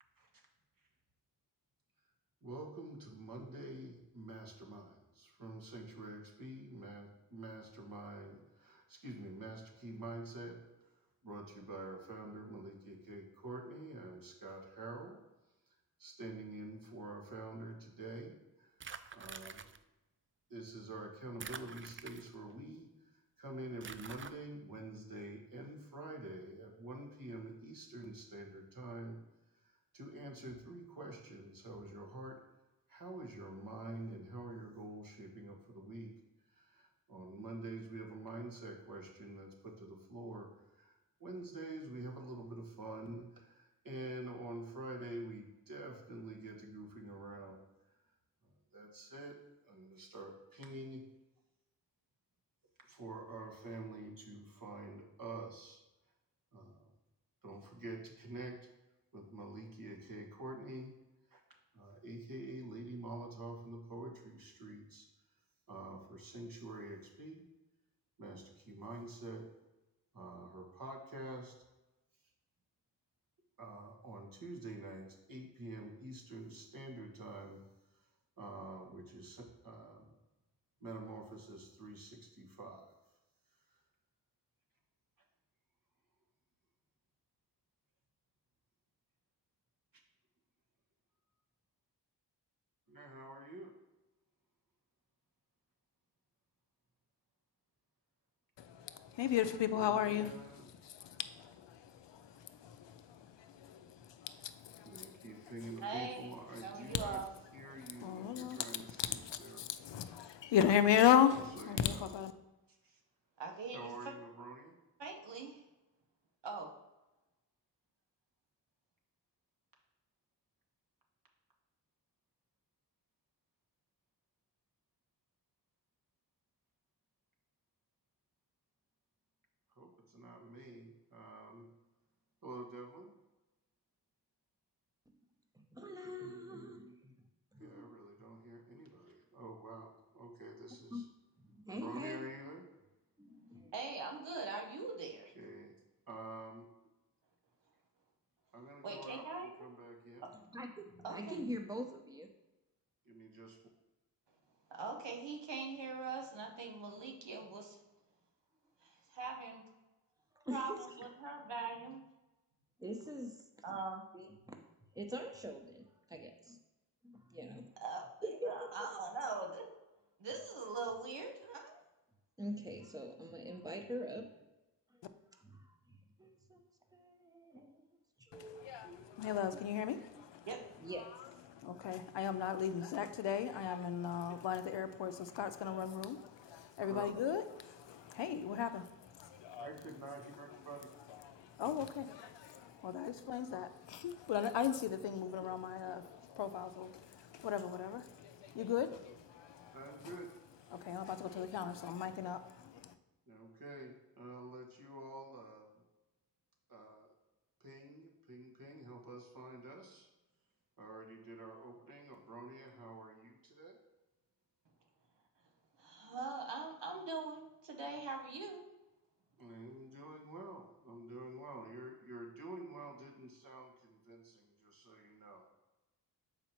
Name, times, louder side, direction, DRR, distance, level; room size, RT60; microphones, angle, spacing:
voice 1, 2.4-15.2 15.7-18.8 19.1-19.8 20.5-29.2 29.6-32.4 32.9-36.1 36.5-47.6 47.9-48.0 48.4-49.4 49.6-51.0 52.8-55.8 56.5-56.9 57.4-58.6 59.1-60.9 61.3-61.4 61.7-65.1 65.7-67.4 68.2-69.4 70.1-71.5 73.6-77.6 77.9-78.1 78.4-80.1 80.8-83.0 83.7-83.8 89.9-90.0 92.9-93.7 99.0-100.7 104.8-107.2 107.5-109.6 110.6-110.9 111.3-112.1 112.7-113.0 113.7-114.7 129.8-131.7 132.4-133.2 137.6-141.0 141.7-142.6 145.3-145.7 146.1-146.7 148.5-150.3 153.0-153.6 186.8-187.1 189.6-190.9 199.7-200.3 203.3-205.7 206.7-207.1 207.6-210.1 210.8-213.8 219.4-225.5, right 2 dB, 50° right, 0 dB, 1.6 m, -48 dB
sound 1, 18.8-19.8 21.4-22.5 23.8-24.3, right 6 dB, 30° right, 0.4 m, -47 dB
voice 2, 98.6-100.3 100.8-105.2 108.0-108.6 109.0-112.3 178.3-180.5 181.5-189.7 191.1-199.8 200.7-202.9, left 9 dB, 80° left, 11 dB, 0.6 m, -36 dB
voice 3, 105.8-106.3 106.6-107.3 113.4-114.1 115.0-115.6 116.4-116.7 143.7-145.3 148.8-149.7 151.0-151.3 154.7-157.8 158.8-159.6 160.5-162.0 163.6-164.0 167.8-168.1 168.4-169.7 170.2-171.7 180.5-180.6 215.8-218.6, right 4 dB, 80° right, 2 dB, 1.1 m, -42 dB
voice 4, 135.5-137.1 137.5-138.0 140.9-141.0 141.4-142.2 143.2-143.7 150.3-152.3 160.3-161.0 162.8-163.4 163.7-163.8 164.1-164.6 164.9-166.6 167.0-167.7 168.2-168.7 172.4-174.3 174.9-175.0 175.3-177.9 178.2-179.6 180.0-180.2 180.8-181.1 181.6-181.7 182.1-182.2 183.0-183.1, equal, 10° right, 5 dB, 0.9 m, -46 dB
6.8 x 4.9 x 3.0 m, 1.0 s
cardioid pair, 40°, 43 cm